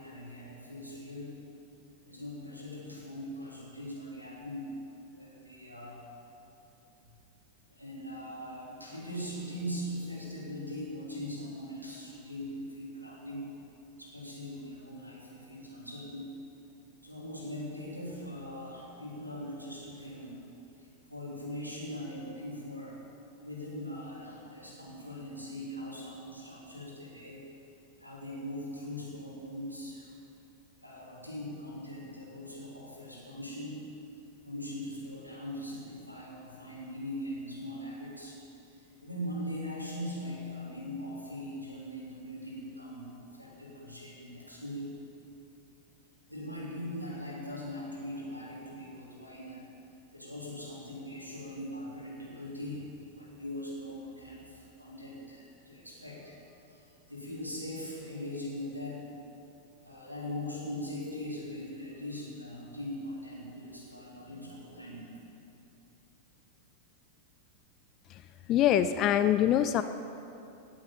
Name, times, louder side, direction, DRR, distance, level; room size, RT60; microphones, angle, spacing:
voice 1, 0.0-1.4 2.0-4.7 5.1-6.0 7.7-13.5 14.0-16.3 17.0-20.4 20.8-23.0 23.4-27.4 28.0-30.1 30.8-33.8 34.4-38.4 38.7-44.9 46.3-49.6 50.1-59.1 59.8-65.2, left 1 dB, 90° right, -5 dB, 3.5 m, -41 dB
voice 2, 68.5-69.8, left 11 dB, 35° left, 10 dB, 0.4 m, -24 dB
17.5 x 7.6 x 7.3 m, 2.8 s
figure-of-eight pair, 90°, 0 cm